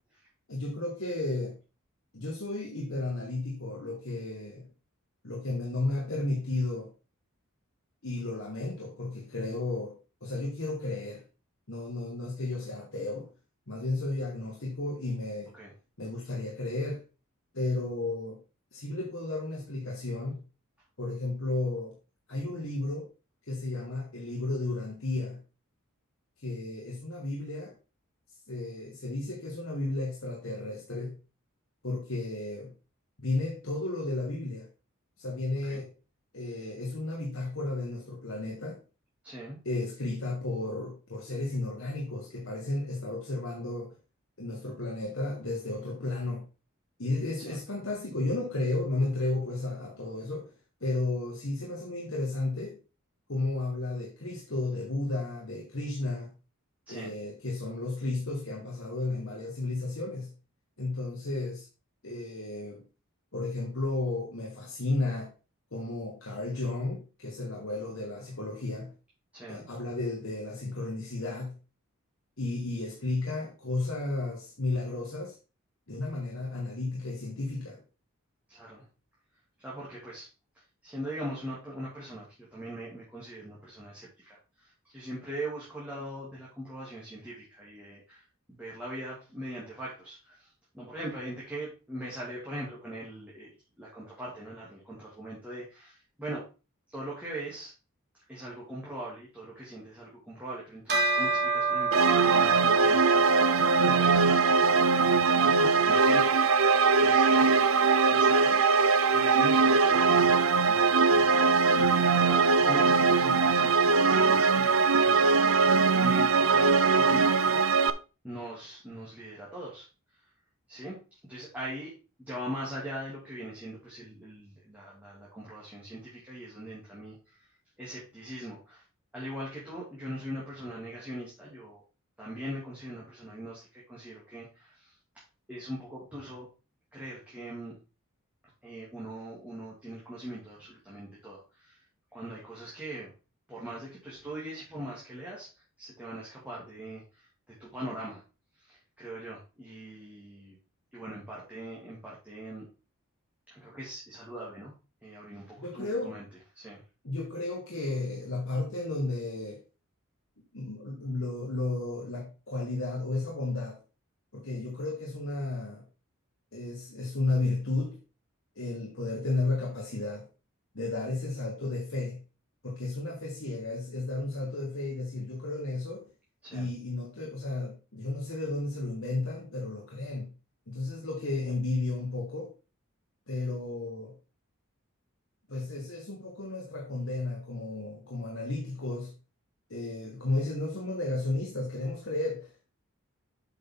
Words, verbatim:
Yo creo que yo soy hiperanalítico, lo que, lo que me- no me ha permitido, y lo lamento, porque creo, o sea, yo quiero creer, no, no, no es que yo sea ateo, más bien soy agnóstico y me, Ok, me gustaría creer, pero sí le puedo dar una explicación. Por ejemplo, hay un libro que se llama El libro de Urantía, que es una Biblia. Se, se dice que es una Biblia extraterrestre porque viene todo lo de la Biblia. O sea, ok. viene, eh, es una bitácora de nuestro planeta, Sí, eh, escrita por, por seres inorgánicos que parecen estar observando nuestro planeta desde otro plano. Y es, sí. es fantástico. Yo no creo, no me entrego pues a, a todo eso, pero sí se me hace muy interesante cómo habla de Cristo, de Buda, de Krishna, Sí, eh, que son los Cristos que han pasado en, en varias civilizaciones. Entonces, eh, por ejemplo, me fascina cómo Carl Jung, que es el abuelo de la psicología, sí, eh, habla de, de la sincronicidad y, y explica cosas milagrosas de una manera analítica y científica. claro. Claro, porque pues, siendo, digamos, una, per- una persona que yo también me, me considero una persona escéptica, yo siempre busco el lado de la comprobación científica y de ver la vida mediante factos. No, por ejemplo, hay gente que me sale, por ejemplo, con el, el- la contraparte, ¿no? El, ar- el contraargumento de, bueno, todo lo que ves es algo comprobable y todo lo que sientes es algo comprobable, pero entonces, ¿cómo explicas, por ejemplo, que hay algo que te entra, o sea, tú lo ves, lo tocas, lo palpas, pero tú no sientes que está ahí, que está ahí, y dices, no, es que eso solo pasa acá. Sí, pero ¿cómo explicas a una persona que te está diciendo que físicamente algo que es objetivo nos, nos lidera a todos? ¿Sí? Entonces ahí ya va más allá de lo que viene siendo pues el- el- la, la- la comprobación científica y es donde entra mi escepticismo. Al igual que tú, yo no soy una persona negacionista, yo también me considero una persona agnóstica y considero que es un poco obtuso creer que mm, eh, uno, uno tiene el conocimiento de absolutamente todo, cuando hay cosas que por más de que tú estudies y por más que leas, se te van a escapar de, de tu panorama, creo yo. Y, y bueno, en parte, en parte mm, creo que es, es saludable, ¿no? Eh, abrir un poco Yo tu, tu creo, mente, sí, yo creo que la parte en donde mm, lo, lo- la cualidad o esa bondad, porque yo creo que es una, es, es una virtud el poder tener la capacidad de dar ese salto de fe, porque es una fe ciega, es, es dar un salto de fe y decir, yo creo en eso, sí, y, y no te, o sea, yo no sé de dónde se lo inventan, pero lo creen. Entonces es lo que envidio un poco, pero pues es, es un poco nuestra condena como, como analíticos. Eh, como dices, no somos negacionistas, queremos creer,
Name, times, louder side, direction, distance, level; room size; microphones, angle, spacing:
voice 1, 0.5-1.6 2.1-4.7 5.2-6.9 8.0-11.2 11.7-13.3 13.7-15.5 16.0-17.0 17.5-18.4 18.7-20.4 21.0-21.9 22.3-23.1 23.5-25.4 26.4-27.7 28.5-31.2 31.8-32.7 33.2-34.7 35.2-35.9 36.3-38.8 39.6-44.0 44.4-46.4 47.0-50.5 50.8-52.8 53.3-56.3 56.9-60.3 60.8-61.7 62.0-62.8 63.3-65.3 65.7-68.9 69.5-71.5 72.4-75.3 75.9-77.8 155.6-156.2 157.0-159.6 160.5-163.8 164.3-165.8 166.5-168.0 168.5-170.3 170.7-172.2 172.6-176.1 176.5-180.3 180.7-182.5 183.3-184.1 185.5-189.1 189.7-192.5, left 2 dB, 65° left, 1.6 m, -33 dB
voice 2, 39.2-39.6 47.5-47.6 56.9-57.1 69.3-69.7 78.5-78.8 79.6-80.3 80.8-82.3 82.5-84.4 84.9-88.2 88.6-90.3 90.7-93.5 93.8-96.4 96.9-97.7 98.3-104.2 105.1-106.4 107.0-107.6 108.1-108.6 109.1-111.2 111.6-117.6 118.2-119.9 120.7-121.0 121.3-121.9 122.2-127.2 127.8-128.8 129.1-131.8 132.2-134.7 135.5-136.5 136.9-137.7 138.6-141.7 142.1-143.1 143.5-145.5 145.8-147.0 147.5-148.2 149.0-150.6 150.9-152.7 153.5-154.7 155.0-156.2 156.6-156.8 176.4-176.7, right 1 dB, 5° right, 2.5 m, -41 dB
Bell, 100.9-110.6, right 3 dB, 50° right, 1.8 m, -34 dB
sound 1, 101.9-117.9, right 4 dB, 70° right, 0.6 m, -22 dB
7.9 x 5.8 x 3.7 m
head